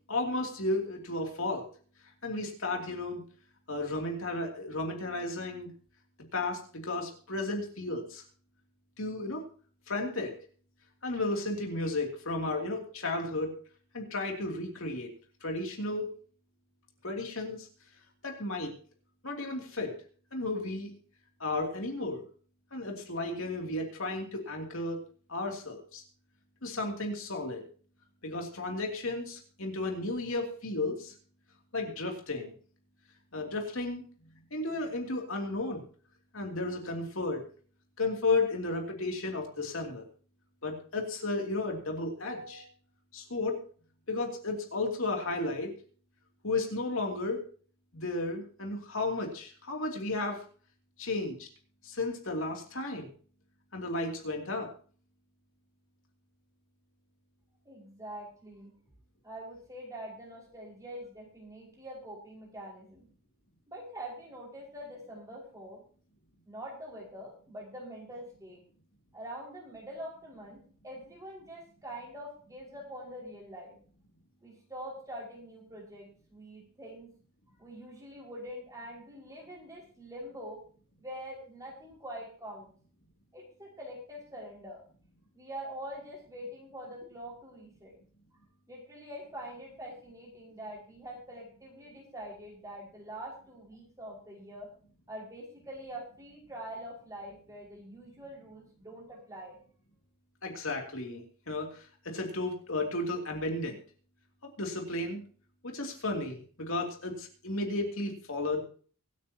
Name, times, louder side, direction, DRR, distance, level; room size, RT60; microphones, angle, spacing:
voice 1, 0.1-1.7 2.2-3.2 3.7-5.7 6.3-8.2 9.0-9.4 9.9-10.3 11.0-13.5 13.9-15.1 15.4-16.1 17.0-17.7 18.2-18.7 19.2-19.9 20.3-20.9 21.4-22.2 22.7-25.0 25.3-26.0 26.6-27.6 28.2-31.1 31.7-32.5 33.3-34.0 34.5-35.8 36.3-37.4 38.0-40.1 40.6-42.7 43.1-43.6 44.1-45.7 46.4-47.4 47.9-50.4 51.0-51.5 51.8-53.1 53.7-54.7 100.4-103.8 104.4-105.2 105.6-108.6, left 2 dB, 65° left, 1 dB, 2.9 m, -33 dB
voice 2, 57.7-58.7 59.2-63.1 63.7-65.8 66.5-68.6 69.1-73.8 74.4-77.1 77.6-80.6 81.0-82.7 83.3-84.8 85.3-87.9 88.7-94.7 95.1-99.6, right 1 dB, 15° right, -3 dB, 5.4 m, -44 dB
24.5 x 9.3 x 2.9 m, 0.42 s
head